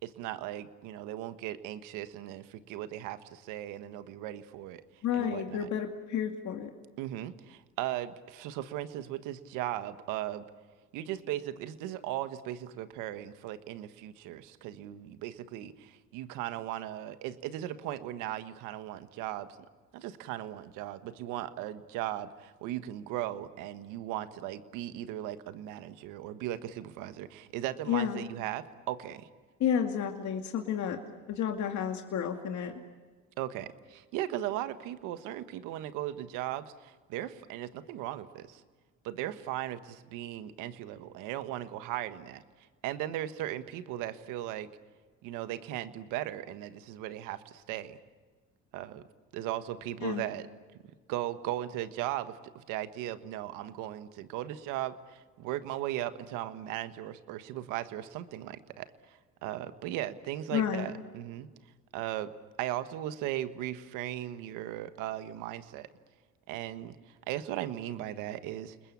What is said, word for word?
it's not like, you know, they won't get anxious and then forget what they have to say, and then they'll be ready for it and Right, they're whatnot. better prepared for it. Mhm. Uh, f so for instance, with this job, uh, you just basically this this is all just basically preparing for, like, in the futures, 'cause you you basically you kinda wanna is is this at a point where now you kinda want jobs not just kinda want jobs, but you want a job where you can grow and you want to, like, be either, like, a manager or be, like, a supervisor. Is that the mindset Yeah. you have? Okay. Yeah, exactly. It's something that a job that has growth in it. Okay. Yeah, 'cause a lot of people certain people, when they go to the jobs, they're f and there's nothing wrong with this, but they're fine with just being entry level, and they don't wanna go higher than that. And then there's certain people that feel like, you know, they can't do better and that this is where they have to stay. Uh, there's also people Yeah. that go go into a job with the with the idea of, "No, I'm going to go to this job, work my way up until I'm a manager or s or supervisor," or something like that. Uh, but yeah, things like Right. that. Mhm. Uh, I also will say reframe your, uh, your mindset. And I guess what I mean by that is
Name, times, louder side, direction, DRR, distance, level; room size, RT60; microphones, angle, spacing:
voice 1, 0.0-4.8 5.1-5.7 7.0-10.4 10.9-19.5 19.9-29.3 33.4-38.6 39.0-42.4 42.8-44.7 45.2-48.0 48.7-49.0 49.3-50.5 51.1-61.5 61.9-62.3 62.6-65.9 66.5-66.9 67.3-68.8, right 13 dB, 85° right, 11 dB, 1.5 m, -37 dB
voice 2, 5.0-6.7 27.9-28.2 29.6-31.0 31.3-32.7 50.0-50.2 60.5-60.9, left 8 dB, 65° left, 4 dB, 2.2 m, -31 dB
29.5 x 21.0 x 8.6 m, 1.4 s
supercardioid pair, 80°, 31 cm